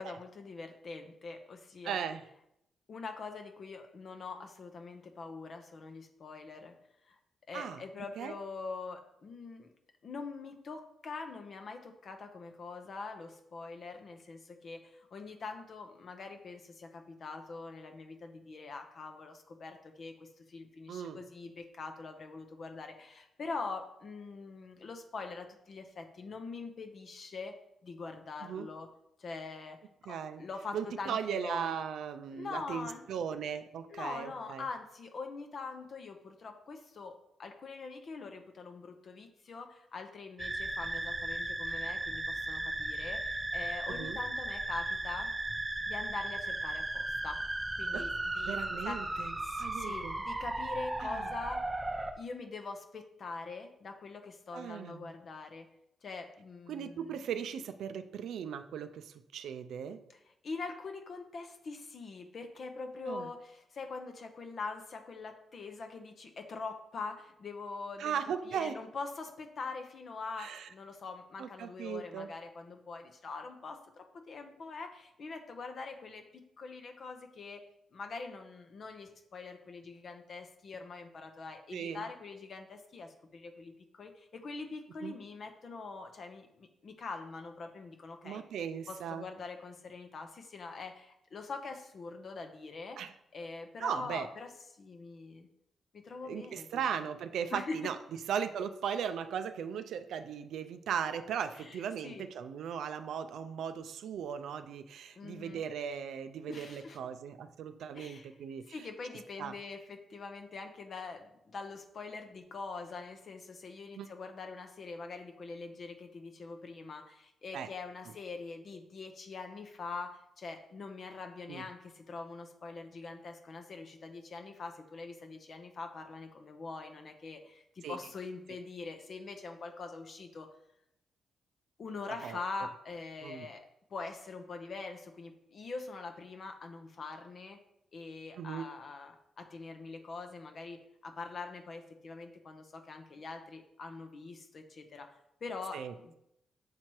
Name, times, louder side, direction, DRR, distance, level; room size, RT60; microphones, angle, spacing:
voice 1, 0.0-2.0 2.9-6.7 7.0-7.2 7.5-9.7 10.0-27.6 27.8-28.9 29.2-29.8 30.0-31.7 32.3-33.1 33.9-45.3 45.9-47.4 47.8-48.6 48.8-49.0 49.4-51.7 52.2-55.7 56.0-57.2 60.1-60.2 60.4-68.2 68.5-77.7 77.9-88.4 88.9-93.0 93.3-95.5 95.9-96.8 97.5-97.8 101.6-102.3 105.2-105.6 106.5-107.0 107.9-108.3 108.7-130.5 131.8-133.6 133.9-137.6 137.9-146.1, left 4 dB, 55° left, 5 dB, 0.6 m, -44 dB
voice 2, 1.8-2.2 7.5-7.8 8.2-8.3 20.9-21.2 28.4-28.7 30.1-30.4 30.7-34.6 43.9-44.2 47.9-48.1 48.4-50.2 51.0-51.4 54.5-55.1 56.7-60.0 63.0-63.3 68.0-68.8 70.4-70.7 71.4-72.3 81.7-82.1 85.0-85.2 88.2-89.3 93.0-93.1 93.8-94.3 96.2-98.0 98.3-108.9 109.4-109.6 114.0-114.1 117.5-117.7 121.5-121.6 127.8-128.0 132.2-132.4 133.2-133.5 138.4-138.7 145.7-145.9, right 8 dB, 80° right, 10 dB, 0.3 m, -38 dB
sound 1, 40.4-52.1, right 2 dB, 15° right, 0.6 m, -36 dB
7.4 x 2.9 x 4.6 m, 0.80 s
cardioid pair, 85°, 0 cm